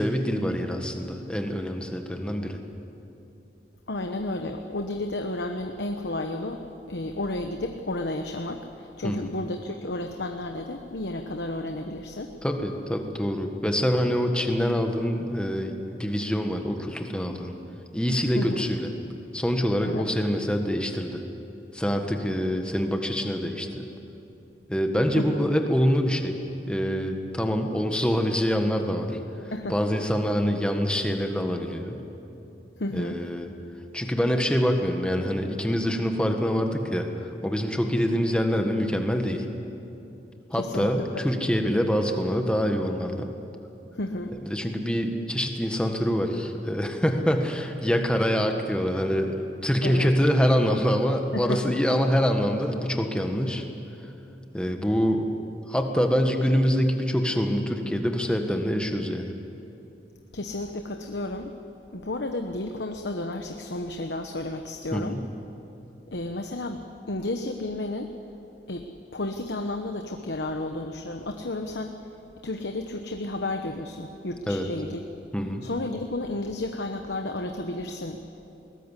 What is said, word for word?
Sebebi dil bariyeri aslında. En önemli sebeplerinden biri. Aynen öyle. O dili de öğrenmenin en kolay yolu e, oraya gidip orada yaşamak. Çünkü Hı. burada Türk öğretmenlerle de bir yere kadar öğrenebilirsin. Tabii tabii doğru. Ve sen hani o Çin'den aldığın e, bir vizyon var. O kültürden aldığın. İyisiyle kötüsüyle. Sonuç olarak o seni mesela değiştirdi. Sen artık e, senin bakış açına değişti. E, bence bu hep olumlu bir şey. E, tamam olumsuz olabileceği yanlar da var. Bazı insanlar hani yanlış şeyleri de alabiliyor. E, çünkü ben hep şey bakmıyorum. Yani hani ikimiz de şunun farkına vardık ya. O bizim çok iyi dediğimiz yerler de mükemmel değil. Hatta Türkiye bile bazı konularda daha iyi onlardan. Bir de çünkü bir çeşit insan türü var. Ya kara ya ak diyorlar. Hani Türkiye kötü her anlamda ama orası iyi ama her anlamda. Bu çok yanlış. Ee, bu hatta bence günümüzdeki birçok sorunu Türkiye'de bu sebepten de yaşıyoruz yani. Kesinlikle katılıyorum. Bu arada dil konusuna dönersek son bir şey daha söylemek istiyorum. Ee, mesela İngilizce bilmenin e, politik anlamda da çok yararı olduğunu düşünüyorum. Atıyorum sen Türkiye'de Türkçe bir haber görüyorsun yurt dışı ile ilgili. Hı hı. Sonra gidip bunu İngilizce kaynaklarda aratabilirsin.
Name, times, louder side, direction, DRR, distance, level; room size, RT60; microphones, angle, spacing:
voice 1, 0.0-2.6 9.0-9.2 12.4-17.5 17.9-18.9 19.3-21.2 21.7-23.9 24.7-26.4 26.7-29.2 29.7-32.0 32.9-33.5 33.9-37.1 37.4-39.5 40.5-43.3 44.4-53.7 54.5-55.3 55.7-59.3 64.9-65.2 74.5-74.7 75.3-75.6, equal, 5° left, 4 dB, 1.6 m, -25 dB
voice 2, 3.9-6.6 6.9-12.3 18.3-18.6 19.8-20.0 25.2-25.5 29.5-29.8 32.8-33.2 40.5-40.9 41.4-41.5 44.0-44.4 49.8-50.1 51.3-51.8 60.3-61.5 61.9-65.2 66.1-68.1 68.7-68.9 69.1-71.9 72.4-75.0 75.6-78.2, left 2 dB, 85° left, 5 dB, 1.1 m, -32 dB
21.5 x 19.5 x 8.4 m, 3.0 s
head